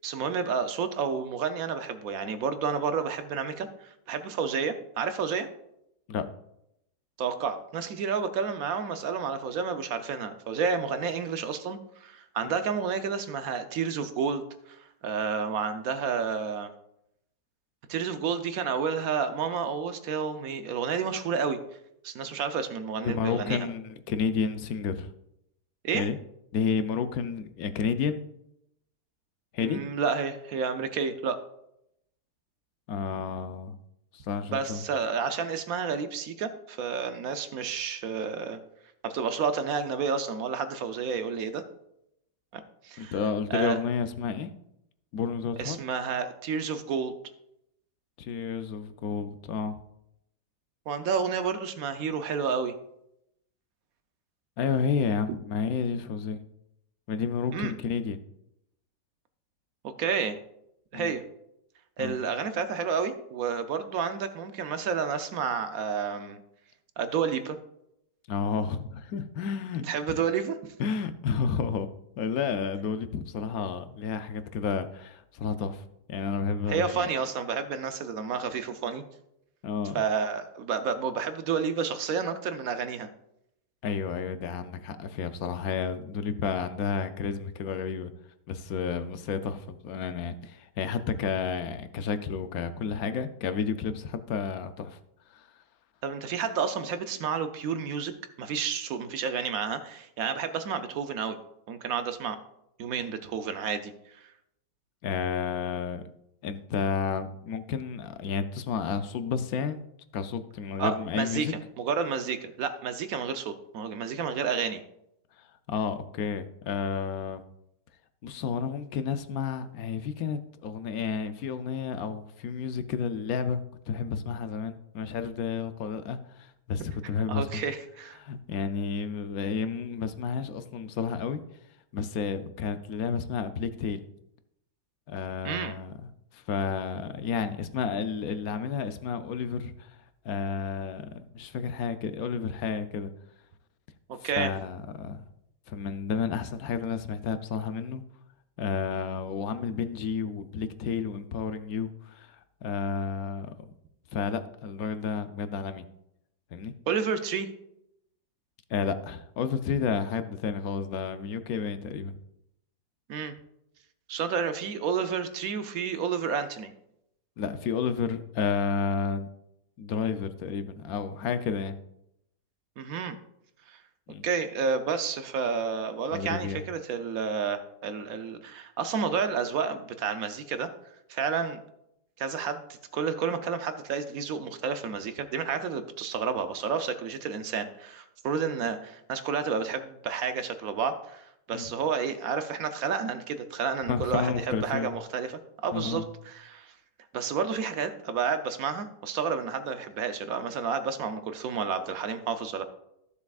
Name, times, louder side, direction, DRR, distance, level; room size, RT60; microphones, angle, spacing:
voice 1, 0.0-5.5 7.2-14.4 14.7-16.7 17.9-21.6 22.0-23.7 25.8-26.1 29.6-31.4 34.5-38.6 39.0-41.6 42.5-43.1 43.5-43.8 45.6-47.1 50.9-52.7 57.5-57.7 59.8-60.4 60.9-61.2 62.0-66.4 67.0-67.6 69.9-70.6 76.7-79.0 79.9-83.1 96.0-98.1 98.4-101.4 101.7-102.4 102.8-104.2 110.8-114.8 127.3-128.2 135.4-135.8 144.1-144.5 156.9-157.5 163.1-163.3 164.1-166.7 172.8-173.2 173.7-173.8 174.2-180.7 181.1-181.6 182.2-182.6 182.9-196.7 197.1-202.6, right 6 dB, 65° right, 10 dB, 1.0 m, -30 dB
voice 2, 23.0-25.1 25.9-26.2 26.5-28.3 29.5-29.8 32.9-33.8 34.1-34.8 43.0-44.5 45.1-45.8 48.2-49.8 54.6-56.4 57.1-58.2 60.9-61.1 62.0-62.2 68.3-70.2 70.8-71.9 72.2-75.8 76.1-77.1 79.6-80.0 83.8-88.1 88.5-95.0 95.3-95.5 105.0-106.0 106.4-109.8 110.1-111.5 115.7-117.5 118.2-127.6 128.2-131.4 131.9-134.0 135.1-139.9 140.2-143.1 144.2-145.2 145.7-148.0 148.6-153.7 154.1-155.8 156.5-156.7 158.7-162.1 167.4-169.3 169.8-171.8 174.1-174.2 176.1-176.6 191.5-191.7 193.9-194.9 195.7-196.1, left 6 dB, 65° left, 10 dB, 1.0 m, -31 dB
14.5 x 6.9 x 2.4 m, 0.81 s
omnidirectional pair, 1.9 m